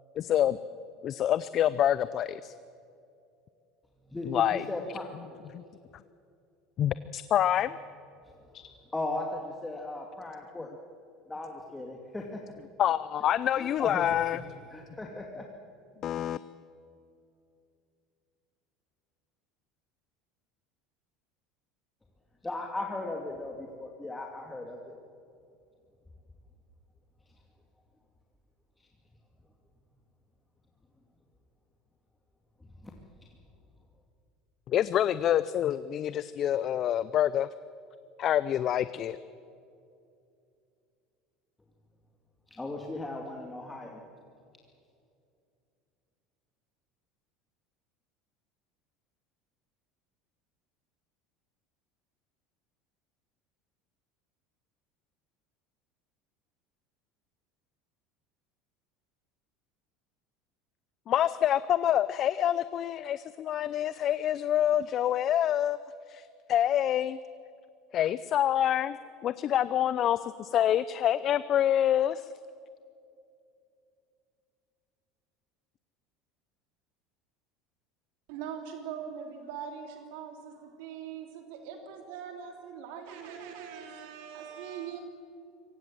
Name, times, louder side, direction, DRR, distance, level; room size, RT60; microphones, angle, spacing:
voice 1, 0.2-0.6 1.0-2.5 4.2-4.6 5.5-5.6 6.8-7.8 8.5-8.6 12.8-14.4 16.0-16.4 34.7-37.5 38.2-39.2 61.1-65.8 66.1-67.2 67.9-69.0 69.2-72.3, left 11 dB, 50° left, 15 dB, 0.6 m, -27 dB
voice 2, 4.1-5.1 8.6-10.7 11.3-12.4 13.2-15.4 22.4-24.9 32.6-32.9 42.5-44.0, left 2 dB, 15° left, 1 dB, 2.4 m, -37 dB
voice 3, 78.3-85.0, right 8 dB, 75° right, 4 dB, 2.9 m, -41 dB
23.0 x 18.5 x 7.6 m, 2.5 s
hypercardioid pair, 90°, 0 cm